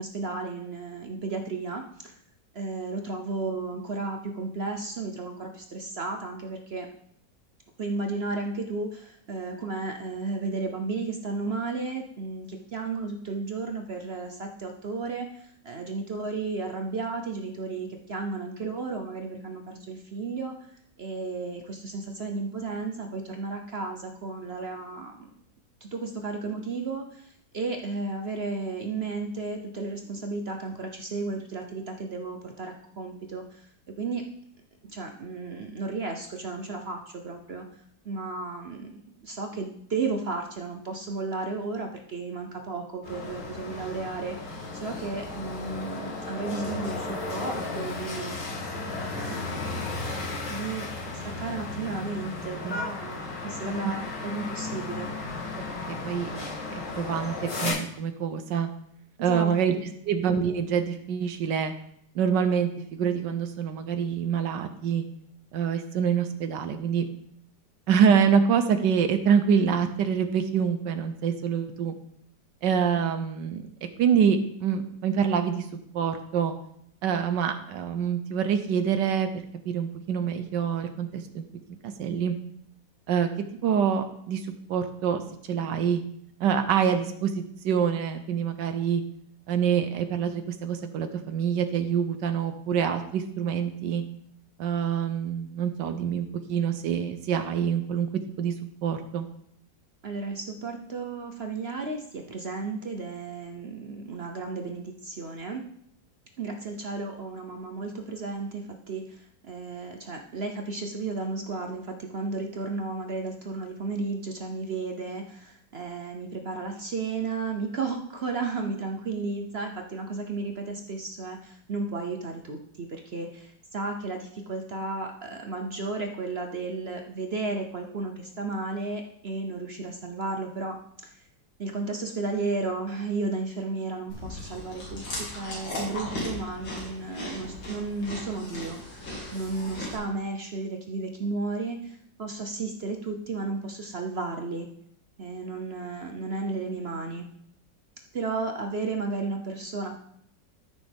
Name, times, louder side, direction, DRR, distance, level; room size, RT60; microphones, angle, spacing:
voice 1, 0.0-2.1 2.5-6.9 7.8-20.5 21.0-25.3 25.8-34.2 34.8-37.7 38.0-48.3 48.9-49.6 50.3-55.1 59.2-59.8 100.0-105.6 106.4-130.8 131.0-131.2 131.6-144.7 145.2-147.3 148.1-150.0, right 3 dB, 55° right, 3 dB, 0.7 m, -33 dB
sound 1, 43.0-57.7, left 3 dB, 70° left, 4.0 m, -35 dB
voice 2, 55.9-58.7 59.2-59.8 60.0-61.7 62.1-65.0 65.5-67.0 67.9-71.9 72.6-73.7 74.0-75.7 75.9-76.5 77.0-79.3 79.6-81.4 81.8-82.4 83.1-83.3 83.6-84.4 84.7-85.2 85.5-86.0 86.4-87.3 87.6-89.0 89.5-94.0 94.6-98.1 98.4-98.5 98.8-99.3, right 7 dB, 75° right, 8 dB, 1.3 m, -26 dB
Chewing mastication, 134.1-140.0, left 1 dB, 85° left, 3.0 m, -37 dB
13.5 x 6.3 x 3.4 m, 0.69 s
omnidirectional pair, 2.0 m